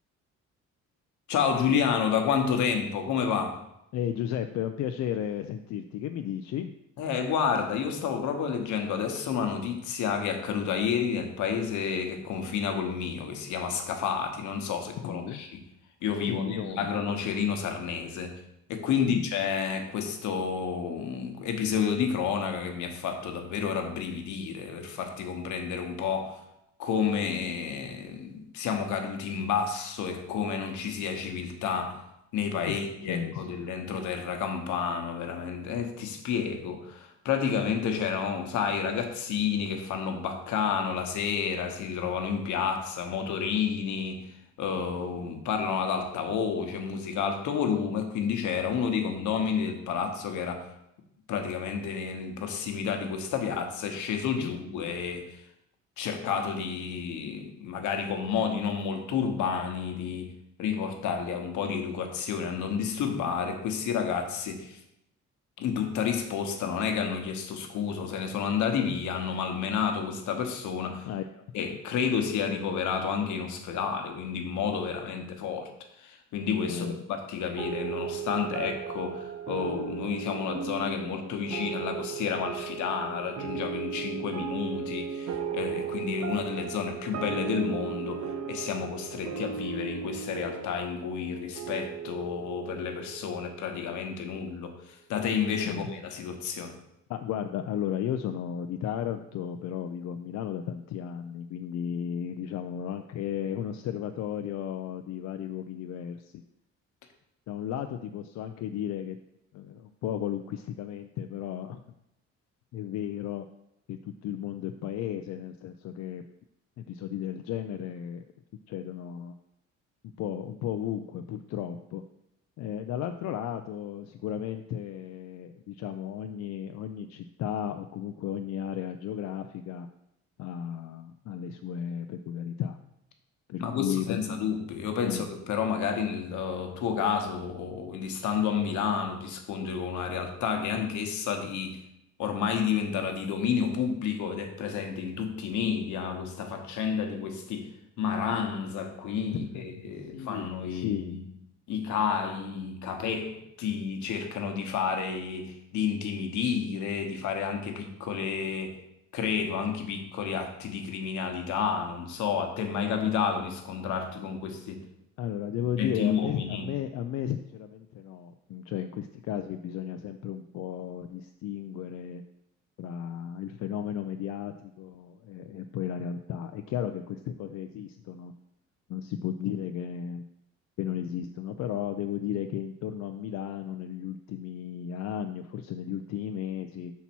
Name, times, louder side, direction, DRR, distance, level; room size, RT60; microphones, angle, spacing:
voice 1, 1.3-3.6 7.0-15.6 16.0-18.4 18.7-26.4 26.8-32.0 32.3-44.3 44.6-50.7 51.3-55.3 56.0-64.8 65.6-71.1 71.5-75.7 76.0-94.7 95.1-96.7 133.6-141.8 142.2-147.7 148.0-151.2 151.7-158.8 159.1-164.8 165.8-166.7, left 7 dB, 85° left, 4 dB, 1.1 m, -30 dB
voice 2, 3.9-6.8 15.0-15.4 16.3-16.9 19.0-19.2 32.7-33.5 54.4-54.6 71.0-71.2 76.7-77.0 95.6-95.8 97.1-106.4 107.5-109.2 109.5-111.8 112.7-113.5 113.9-116.2 116.8-118.2 118.7-119.3 120.2-122.0 122.6-129.9 130.4-132.8 133.5-134.2 135.0-135.2 149.3-151.2 165.2-172.2 172.8-178.3 178.9-180.2 180.8-186.9, left 10 dB, 65° left, 7 dB, 0.5 m, -34 dB
sound 1, 77.6-94.4, right 7 dB, 60° right, 0.7 m, -36 dB
5.7 x 4.2 x 6.0 m, 0.83 s
cardioid pair, 130°, 29 cm